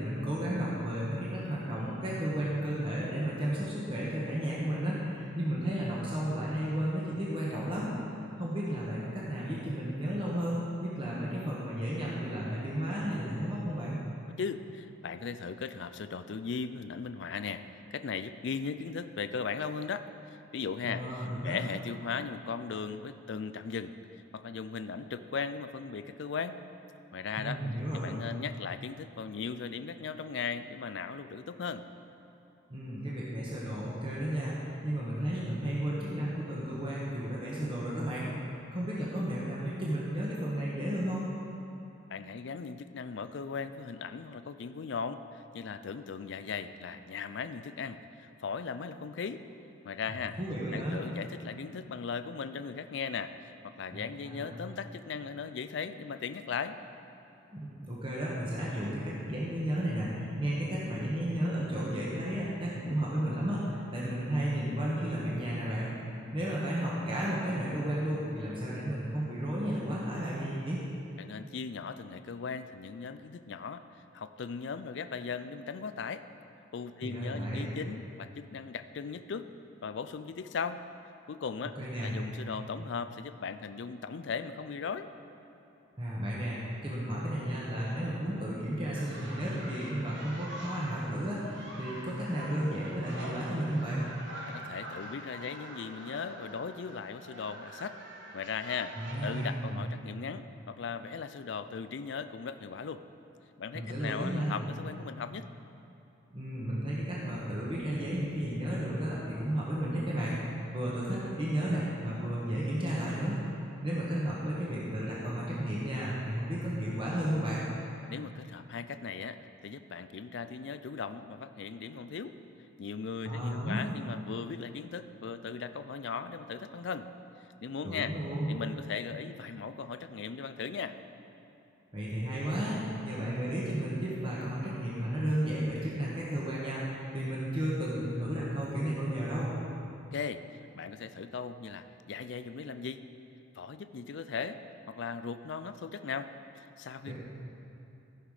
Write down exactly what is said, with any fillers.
Mình cố gắng đọc về mấy cái cách hoạt động của các cơ quan cơ thể để mà chăm sóc sức khỏe cho cả nhà của mình á, nhưng mình thấy là đọc sâu lại hay quên mấy chi tiết quan trọng lắm. Không biết là bạn có cách nào giúp cho mình nhớ lâu hơn, nhất là mấy cái phần mà dễ nhầm như là hệ tiêu hóa hay là đường hô hấp không bạn? Có chứ, bạn có thể thử kết hợp sơ đồ tư duy với hình ảnh minh họa nè. Cách này giúp ghi nhớ kiến thức về cơ bản lâu hơn đó. Ví dụ ha, Ờ, được vẽ đó. hệ tiêu hóa như một con đường với từng trạm dừng, hoặc là dùng hình ảnh trực quan để mà phân biệt các cơ quan. Ngoài ra đó, Ừm, mình hiểu thì bạn rồi. nên nhắc lại kiến thức vào nhiều thời điểm khác nhau trong ngày để mà não lưu trữ tốt hơn. Ừm, cái việc vẽ sơ đồ ok đó nha, nhưng mà mình thấy là mình hay quên chức năng của từng cơ quan dù đã vẽ sơ đồ rồi đó bạn. Không biết là có mẹo nào giúp cho mình nhớ cái phần này dễ hơn không? Bạn hãy gắn những chức năng mở cơ quan với hình ảnh hoặc là câu chuyện vui nhộn, như là tưởng tượng dạ dày là nhà máy những thức ăn, phổi là máy lọc không khí. Ngoài ra ha, Thú vị bạn thử đó. giải thích lại kiến thức bằng lời của mình cho người khác nghe nè, hoặc là dán giấy nhớ tóm tắt chức năng ở nơi dễ thấy để mà tiện nhắc lại. Ừm, ô đó, mình sẽ áp dụng cái cách dán giấy nhớ này nè. Nghe cái cách mà dán giấy nhớ ở chỗ dễ thấy á, chắc cũng hợp với mình lắm á, tại vì mình hay nhìn quanh khi làm việc nhà nè bạn. Nếu mà phải học cả một cái hệ cơ quan luôn thì làm sao để mình không bị rối hay là quá tải bài gì nhỉ? Bạn nên chia nhỏ từng ngày cơ quan thành những nhóm kiến thức nhỏ, học từng nhóm rồi ghép lại dần để mà tránh quá tải. Ưu Thì tiên ra nhớ là những ý vậy. chính và chức năng đặc trưng nhất trước, rồi bổ sung chi tiết sau. Cuối cùng á Ok là dùng nè. sơ đồ tổng hợp sẽ giúp bạn hình dung tổng thể mà không bị rối. À, bạn nè, cho mình hỏi cái này nha, là nếu mình muốn tự kiểm tra xem mình nhớ được gì nhưng mà không có khóa hoài thử á, thì có cách nào đơn giản với lại hiệu quả cho mình không bạn? Bạn có thể tự viết ra giấy những gì mình nhớ rồi đối chiếu lại với sơ đồ hoặc là sách. Ngoài ra ha, tự đặt câu hỏi À, trắc nghiệm ngắn hoặc là vẽ lại sơ đồ từ trí nhớ cũng rất hiệu quả luôn. Bạn thấy mình sẽ cách lưu nào ý á, nó hợp nha. với thói quen của mình học nhất? Ừm, mình thấy cái cách mà tự viết ra giấy những cái gì nhớ được á, thì cũng hợp với mình nhất các bạn. Vừa thử thách trí nhớ nè, mà vừa dễ kiểm tra lại nữa. Nếu mà kết hợp với cái việc tự đặt câu hỏi trắc nghiệm nha, thì không biết có hiệu quả hơn không bạn? Nếu mà kết hợp hai cách này á thì giúp bạn kiểm tra trí nhớ chủ động và phát hiện điểm còn thiếu. Nhiều người thấy hiệu Ờ, đúng quả khi mà vừa viết lại kiến thức vừa tự đặt câu hỏi nhỏ để mà thử thách bản thân. Nếu muốn nha, chuẩn thì mình có luôn. thể gợi ý vài mẫu câu hỏi trắc nghiệm cho bạn thử nha. Vậy thì hay quá, nhờ bạn gợi ý cho mình giúp vài câu hỏi trắc nghiệm mà nó đơn giản về chức năng các cơ quan nha, vì mình chưa từng thử đặt câu kiểu này bao giờ đâu. Ok, bạn có thể thử câu như là dạ dày dùng để làm gì, phổi giúp gì cho cơ thể, hoặc là ruột non hấp thu chất nào. Sau khi Được.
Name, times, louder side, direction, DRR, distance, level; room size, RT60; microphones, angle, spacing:
voice 1, 0.0-7.9 8.4-14.0 20.8-21.6 27.4-28.1 32.7-38.3 38.7-41.3 50.4-51.0 53.9-54.5 57.5-65.9 66.3-70.8 77.0-77.7 81.7-82.1 86.0-94.0 99.0-99.8 103.7-104.7 106.3-113.4 113.8-117.6 123.2-123.8 127.8-128.6 131.9-139.5 147.1-147.2, right 1 dB, 25° right, -6 dB, 1.3 m, -33 dB
voice 2, 14.4-17.6 17.9-26.6 27.1-27.6 27.9-31.8 42.1-49.4 49.8-50.4 50.7-56.8 71.2-73.8 74.1-76.2 76.7-79.5 79.8-80.8 81.3-81.7 82.0-85.1 94.5-97.9 98.3-103.0 103.6-105.5 118.1-122.4 122.8-127.1 127.6-128.2 128.5-131.0 140.1-143.0 143.5-144.6 144.9-147.2, left 5 dB, 60° left, 11 dB, 0.4 m, -38 dB
sound 1, 88.9-99.5, right 1 dB, 60° right, 1.4 m, -45 dB
14.5 x 5.7 x 4.9 m, 2.8 s
head